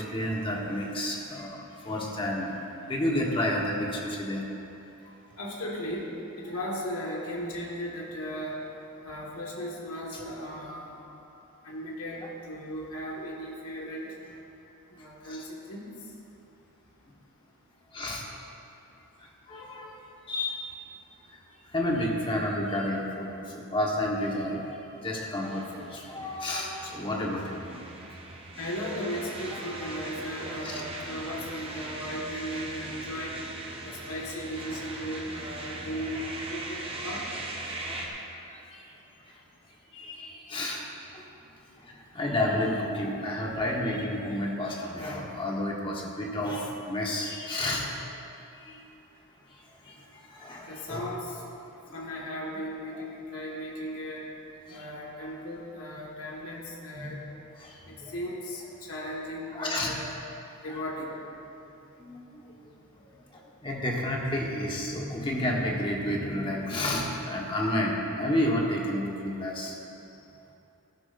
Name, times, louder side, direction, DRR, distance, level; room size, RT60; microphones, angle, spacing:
voice 1, 0.0-2.5 2.9-4.5 10.1-10.2 15.2-15.4 17.9-18.2 19.2-19.9 20.3-20.6 21.7-27.6 29.5-29.9 30.6-30.8 37.9-38.0 38.5-38.9 39.9-40.8 41.1-41.3 41.8-48.0 48.6-48.8 49.8-51.0 52.9-53.0 54.7-54.8 56.9-57.1 57.5-58.1 59.5-59.9 60.7-60.8 62.0-62.4 63.3-69.7, left 1 dB, 25° left, -2 dB, 1.4 m, -31 dB
voice 2, 5.4-8.6 9.0-10.9 11.6-14.1 14.9-15.9 28.6-33.4 33.8-37.3 50.7-51.4 51.9-54.3 54.7-57.2 57.9-60.2 60.6-61.2, equal, 75° left, -4 dB, 1.7 m, -36 dB
sound 1, 25.4-38.1, right 2 dB, 25° right, 1.0 m, -40 dB
14.5 x 12.0 x 2.6 m, 2.9 s
head